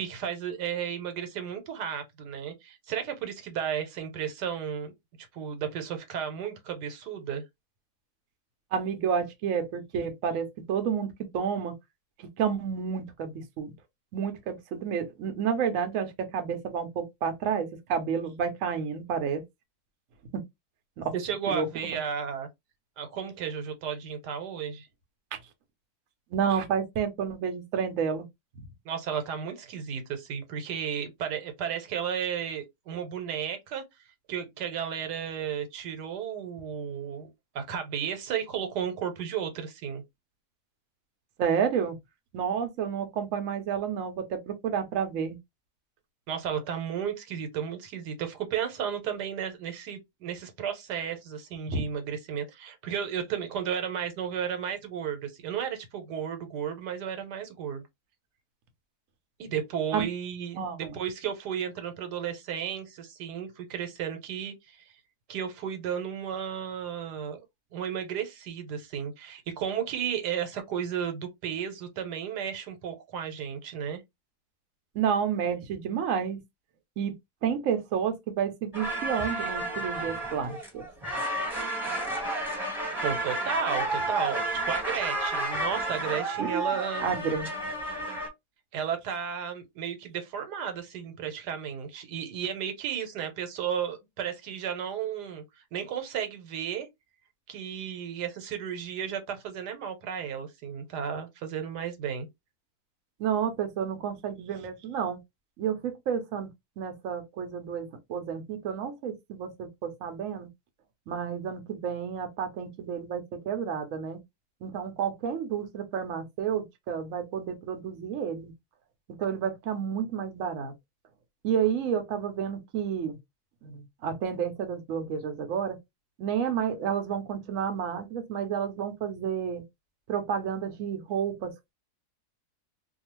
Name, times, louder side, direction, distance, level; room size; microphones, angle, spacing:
voice 1, 0.0-4.9 5.3-7.4 21.1-22.5 23.0-24.9 28.8-33.8 34.3-40.0 46.3-57.8 59.4-64.8 65.3-67.4 67.7-74.0 83.0-87.1 88.7-95.4 95.7-96.9 97.5-102.3, right 8 dB, 80° right, 1.3 m, -33 dB
voice 2, 8.7-11.7 12.2-13.7 14.1-19.4 20.3-20.4 21.0-21.1 21.5-21.7 26.3-28.3 41.4-42.0 42.3-45.4 51.7-51.9 59.9-60.0 60.6-61.0 74.9-76.4 77.0-77.1 77.4-80.8 86.4-86.6 87.0-87.5 103.2-105.2 105.6-106.5 106.8-110.5 111.1-114.2 114.6-118.5 119.2-120.7 121.4-123.2 123.6-125.8 126.2-129.6 130.1-131.7, right 7 dB, 65° right, 0.9 m, -30 dB
sound 1, 78.7-88.3, right 2 dB, ahead, 0.9 m, -31 dB
2.7 x 2.3 x 2.9 m
omnidirectional pair, 1.7 m